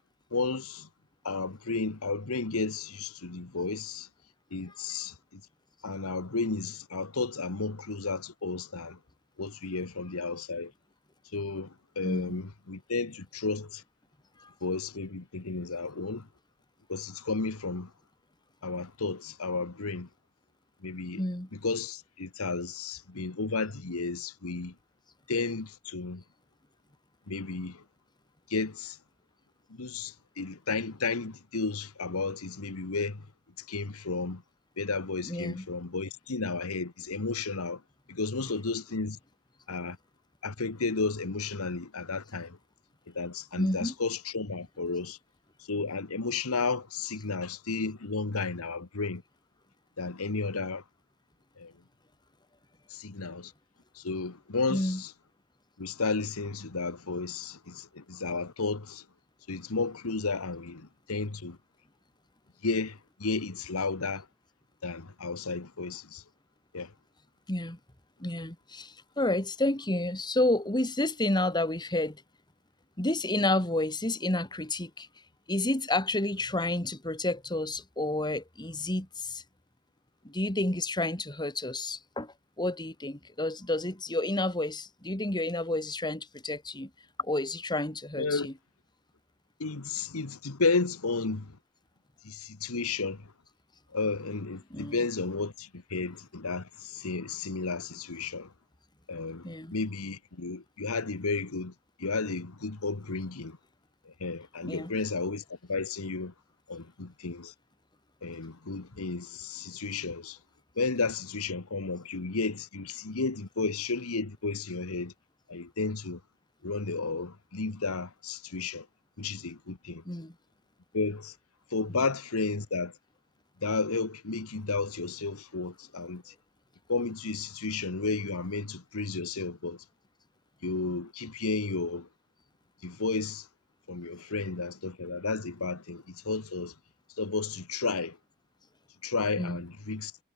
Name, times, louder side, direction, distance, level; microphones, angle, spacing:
voice 1, 0.3-0.9 1.2-4.1 4.5-5.1 5.8-9.0 9.4-10.7 11.3-13.8 14.6-16.3 16.9-17.9 18.6-20.1 20.8-21.2 21.6-24.7 25.3-26.2 27.3-27.8 28.5-29.0 29.8-33.2 33.7-34.4 34.8-37.8 38.1-39.2 39.7-40.0 40.4-42.6 43.1-45.2 45.7-49.2 50.0-50.8 51.6-51.7 52.9-53.5 54.0-55.1 55.8-59.0 59.5-61.6 62.6-64.2 64.8-66.2 66.7-66.9 88.2-88.5 89.6-91.5 92.2-93.2 93.9-98.5 99.1-101.7 102.0-103.6 104.2-105.4 105.7-106.3 106.7-107.5 108.2-110.4 110.8-115.1 115.5-116.2 116.6-118.9 119.2-120.0 120.9-121.3 121.7-122.9 123.6-126.3 126.9-129.8 130.6-132.1 132.8-133.5 133.9-136.7 137.2-138.2 139.0-140.1, left 4 dB, 80° left, 1.3 m, -33 dB
voice 2, 12.0-12.4 14.4-14.5 21.2-21.5 35.3-35.7 43.6-43.9 54.7-55.0 67.5-67.8 68.2-72.2 73.0-75.1 75.5-79.4 80.2-86.9 87.2-88.5 94.7-95.0 99.4-99.7 104.6-104.9 120.0-120.3 139.4-139.6, left 2 dB, 20° left, 2.6 m, -30 dB
head